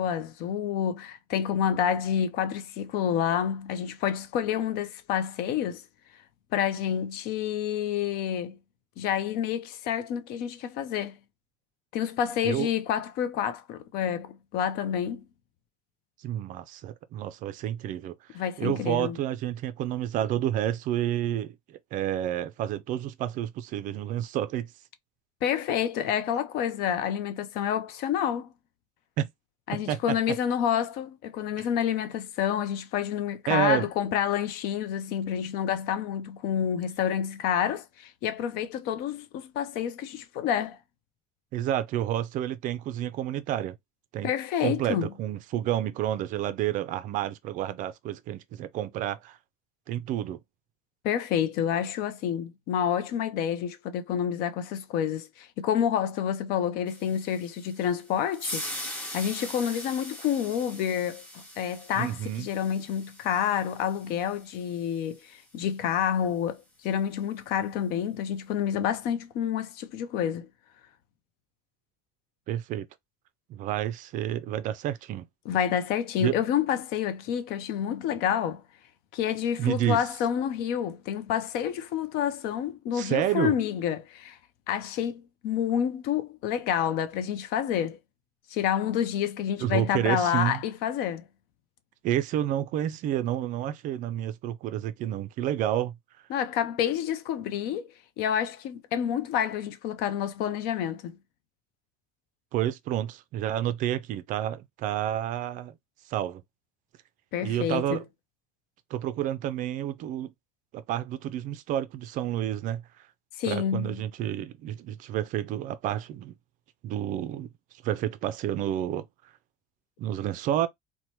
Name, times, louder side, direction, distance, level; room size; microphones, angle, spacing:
voice 1, 0.0-5.8 6.5-8.6 9.0-11.2 11.9-15.2 18.3-19.2 25.4-28.5 29.7-40.8 44.2-45.1 51.0-70.5 75.5-78.6 79.1-84.4 84.7-88.0 88.5-91.2 96.3-97.9 98.2-101.2 107.3-108.0 113.4-114.0, left 9 dB, 60° left, 0.5 m, -28 dB
voice 2, 16.2-24.7 29.2-29.3 29.7-30.2 31.6-31.7 33.5-33.9 41.5-43.8 44.1-44.3 44.6-49.4 49.9-50.4 62.0-62.5 72.5-72.9 73.5-75.3 76.2-76.3 79.6-80.0 82.9-83.5 89.6-90.6 92.0-95.9 102.5-105.8 106.1-106.4 107.4-108.0 108.9-110.3 110.7-112.8 113.4-116.3 116.8-117.5 117.8-119.1 120.0-120.7, right 11 dB, 50° right, 0.4 m, -29 dB
sound 1, 56.9-65.2, left 1 dB, 10° left, 0.9 m, -41 dB
2.8 x 2.2 x 3.0 m
supercardioid pair, 125°, 18 cm